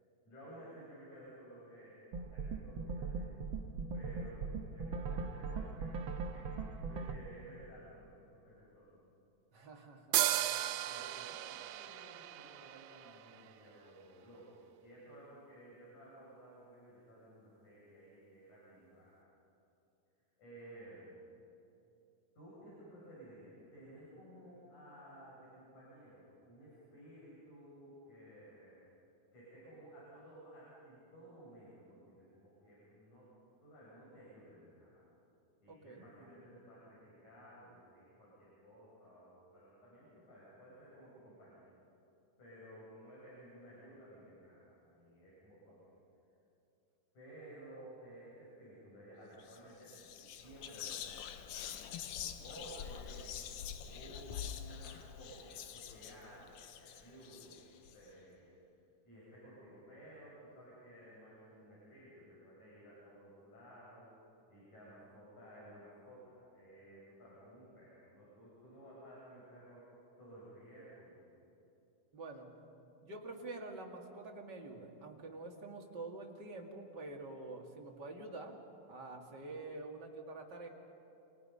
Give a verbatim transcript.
Yo aún así sí me quedo con lo que Daniel considera eso, pero yo quiero saber si esa mujer es, de que es verdad la foto que se gustó. Y eso es porque yo estaba cuando estábamos viendo quizás de una serie ahí que era medio rara. Eh, ¿Tú qué tú preferirías? ¿Tener como a, de compañero un espíritu que, que esté como a todo, a- en todo momento contigo, como que no, tú sabes, no te ayude de nada? Y Ok. que fácilmente se pueda sacrificar o decir cualquier cosa, o, bueno, también tú sabes, puede ser como tu compañero, pero no es de ninguna ayuda ni de nada, y es como tu amigo. Pero que ese espíritu de literalmente siempre te moleste. O que tú tengas un copia y que alguien sí se, y esté contigo, pero tú sabes que no es un espíritu que puede ir a todos los lados y que a lo mejor trae una mascota, eh, tú sabes, como un perro. No, tú, tú no vas a estar con el perro todo el tiempo contigo. Bueno, yo prefiero la mascota que me ayude, aunque no estemos todo el tiempo, pero si me puede ayudar a hacer una que otra tarea,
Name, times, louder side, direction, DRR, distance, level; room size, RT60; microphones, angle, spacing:
voice 1, 0.3-3.3 3.9-9.0 10.1-19.1 20.4-21.1 22.4-28.9 29.3-33.3 33.6-34.9 35.6-41.7 42.4-45.9 47.1-51.3 52.4-53.4 53.8-58.6 59.0-64.1 64.5-71.2, right 1 dB, 60° left, -8 dB, 8.3 m, -55 dB
sound 1, 2.1-7.1, right 4 dB, 55° right, 1.4 m, -40 dB
voice 2, 9.5-10.2 35.7-36.1 52.2-52.6 72.1-72.5 73.0-78.6 78.9-80.7, right 2 dB, 35° right, 1 dB, 2.5 m, -47 dB
sound 2, 10.1-13.7, right 13 dB, 85° right, 2.4 m, -36 dB
Whispering, 49.4-49.6 49.9-57.9, left 9 dB, 75° left, 2.5 m, -46 dB
29.5 x 28.0 x 5.6 m, 2.9 s
omnidirectional pair, 3.8 m